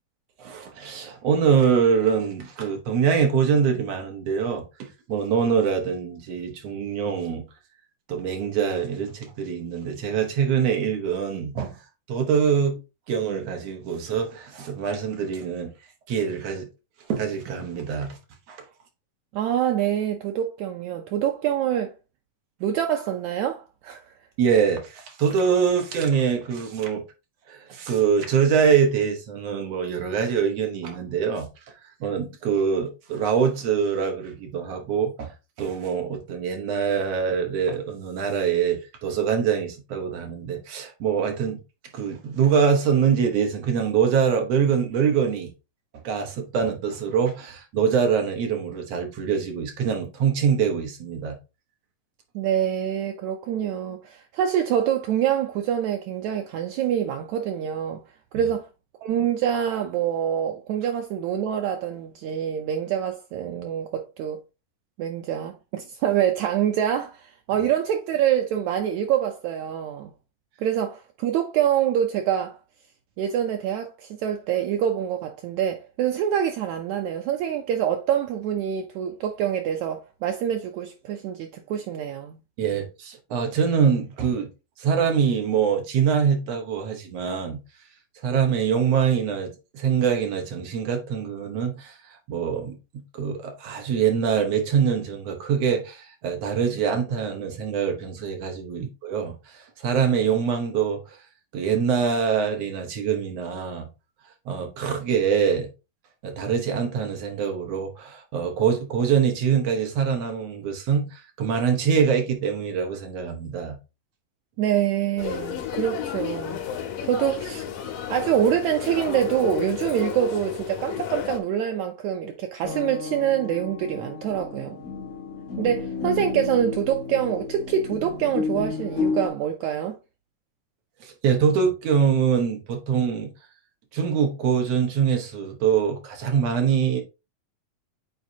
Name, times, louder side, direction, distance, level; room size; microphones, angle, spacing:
voice 1, 0.4-7.4 8.1-11.7 12.1-12.8 13.1-15.7 16.1-16.7 17.1-18.2 18.5-18.6 24.4-27.0 27.5-31.5 32.0-35.3 35.6-41.6 41.9-45.5 46.0-51.4 58.3-58.5 82.6-84.5 84.8-87.6 88.2-91.9 92.3-92.8 93.1-101.2 101.5-103.9 104.5-105.7 106.2-113.8 131.0-133.3 133.9-137.0, right 7 dB, 65° right, 1.7 m, -24 dB
voice 2, 19.3-21.9 22.6-24.0 52.3-58.0 58.3-58.7 59.0-64.4 65.0-70.1 70.6-72.6 73.2-82.8 98.8-98.9 114.6-116.6 117.0-117.7 118.1-124.8 125.6-130.0, right 10 dB, 90° right, 1.6 m, -25 dB
sound 1, 115.2-121.4, left 9 dB, 80° left, 2.7 m, -32 dB
sound 2, 122.6-129.3, left 5 dB, 45° left, 2.9 m, -32 dB
9.2 x 3.9 x 2.7 m
omnidirectional pair, 4.0 m